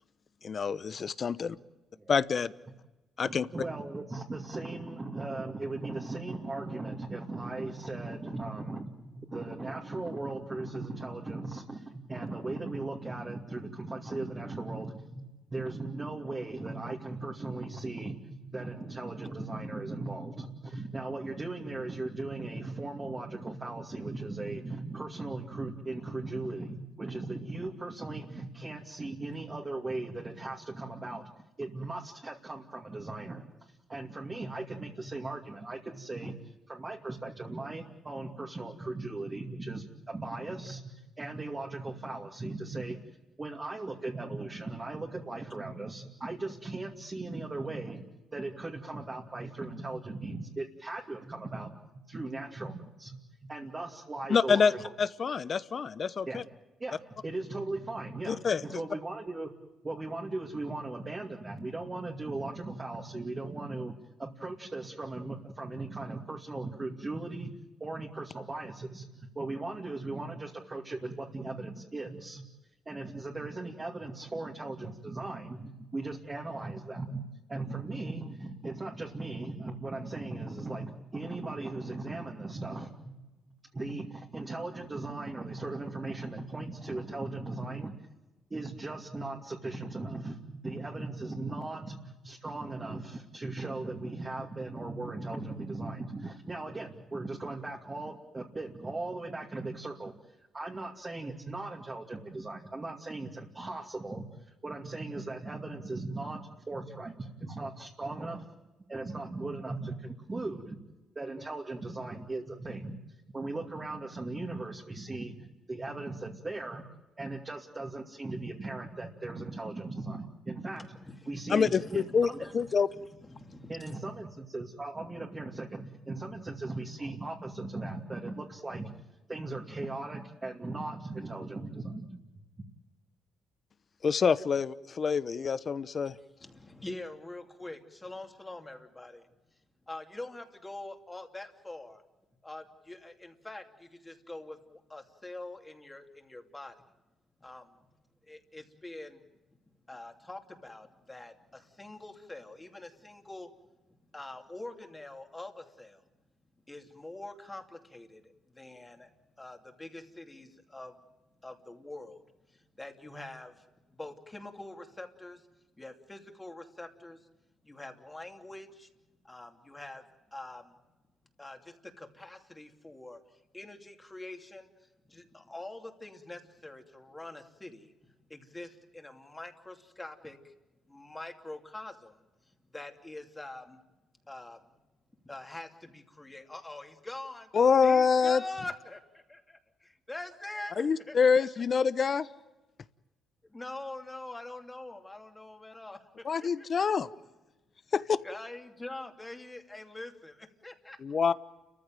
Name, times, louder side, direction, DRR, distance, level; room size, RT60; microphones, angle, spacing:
voice 1, 0.4-1.6 2.1-2.5 3.2-3.5 54.3-54.7 55.0-56.4 58.3-58.6 121.5-122.9 134.0-136.1 187.5-188.4 190.8-192.3 196.2-197.1 197.9-198.2 201.0-201.3, left 6 dB, 45° left, 16 dB, 1.0 m, -26 dB
voice 2, 3.3-18.2 18.4-31.3 31.6-36.4 36.7-43.0 43.4-48.0 48.3-51.7 52.1-53.2 53.5-54.8 56.3-56.4 56.8-57.0 57.2-59.5 59.8-67.5 67.8-69.0 69.3-72.4 72.9-77.2 77.5-83.2 83.7-88.0 88.5-100.1 100.5-108.5 108.9-110.8 111.1-113.0 113.3-116.9 117.2-121.0 121.3-122.5 123.7-129.0 129.3-132.2, right 2 dB, 25° right, -1 dB, 2.6 m, -38 dB
voice 3, 120.7-121.6 121.8-122.5 122.9-124.0 136.4-139.3 139.9-142.0 142.4-146.7 147.4-147.8 148.2-149.2 149.9-153.5 153.9-156.0 156.7-159.1 159.4-160.9 161.4-162.2 162.5-165.5 165.8-167.3 167.6-168.9 169.2-170.0 170.3-170.8 171.4-173.2 173.5-177.9 178.3-180.5 180.9-182.2 182.4-183.8 184.2-184.6 185.2-187.5 187.8-191.6 193.5-196.7 198.2-201.0, left 2 dB, 15° left, 4 dB, 2.9 m, -45 dB
30.0 x 15.0 x 9.1 m, 1.1 s
cardioid pair, 90°, 0 cm